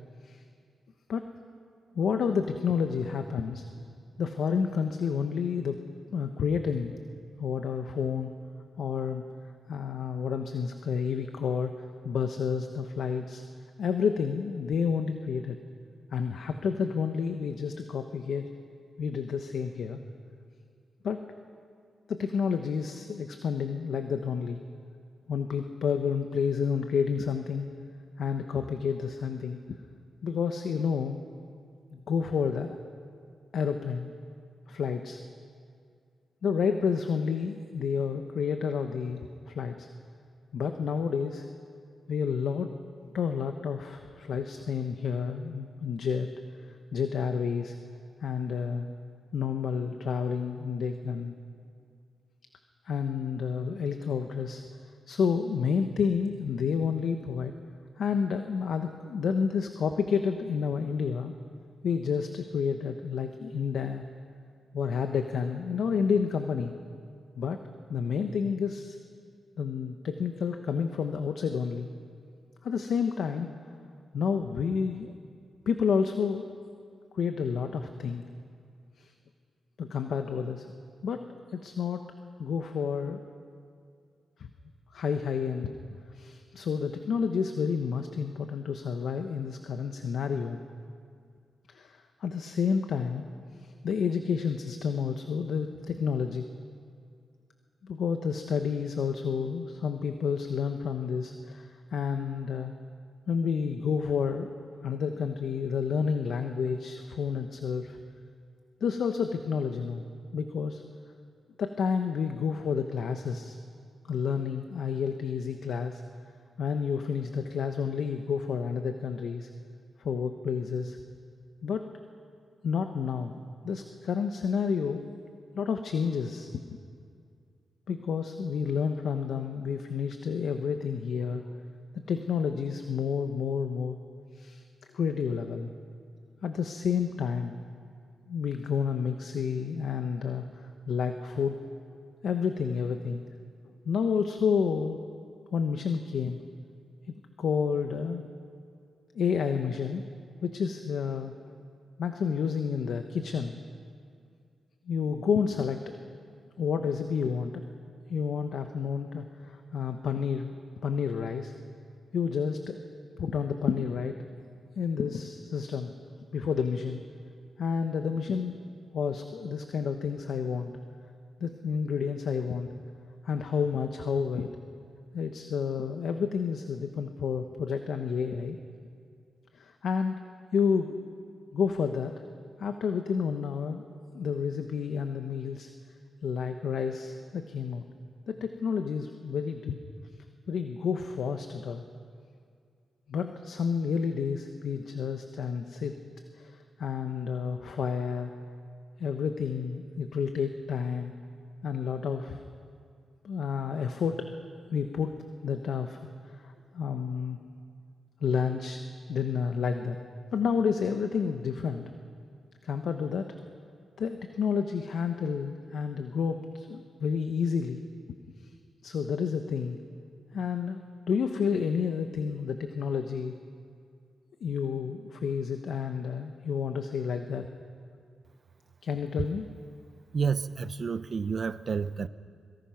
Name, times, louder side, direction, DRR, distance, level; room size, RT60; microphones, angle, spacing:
voice 1, 1.9-3.7 4.2-5.8 6.1-6.9 7.4-8.3 8.8-9.2 9.7-13.4 13.8-15.6 16.1-18.5 19.0-20.0 21.0-21.2 22.1-24.6 25.3-27.7 28.2-29.6 30.2-31.2 31.9-32.8 33.5-34.1 34.7-35.2 36.4-39.9 40.5-41.4 42.1-42.7 43.1-46.3 46.6-47.8 48.2-48.9 49.3-51.4 52.9-54.6 55.1-57.5 58.0-61.3 61.8-64.0 64.7-66.7 67.4-67.6 67.9-69.0 69.6-71.9 72.6-73.6 74.1-75.1 75.7-76.5 77.1-78.2 79.0-79.1 79.8-80.7 81.0-82.0 82.4-83.2 84.4-84.5 84.9-85.7 86.1-90.6 91.7-93.3 93.6-96.5 97.8-102.7 103.3-104.6 104.8-108.0 108.8-110.0 110.3-110.8 111.6-113.6 114.1-116.0 116.6-119.5 120.0-121.0 121.6-121.8 122.6-125.1 125.5-126.5 127.9-131.6 132.1-134.0 134.3-134.6 134.9-135.7 136.4-137.5 138.3-141.6 142.2-143.2 143.8-145.0 145.5-146.4 147.4-148.3 149.1-150.0 150.4-151.3 152.0-153.6 154.9-155.8 156.6-157.6 158.1-160.5 160.8-161.5 162.1-162.8 163.2-164.1 164.8-165.9 166.3-167.0 167.6-168.5 168.9-170.7 171.4-172.7 173.2-174.5 175.1-178.6 179.5-180.2 180.5-181.0 181.5-182.1 182.6-183.8 184.1-185.7 186.2-187.8 188.3-189.8 190.5-191.8 193.1-195.9 196.4-198.3 199.0-201.1 201.6-202.4 203.2-204.3 204.7-205.1 205.4-206.1 206.4-207.4 208.2-208.8 209.1-210.0 210.3-211.9 212.6-213.4 214.0-217.8 218.8-219.8 220.3-220.8 221.1-223.3 224.4-227.5 228.8-229.5, left 6 dB, 75° left, 6 dB, 1.1 m, -30 dB
voice 2, 230.1-232.1, right 5 dB, 55° right, 14 dB, 0.8 m, -30 dB
25.0 x 23.0 x 5.9 m, 2.3 s
cardioid pair, 80°, 0 cm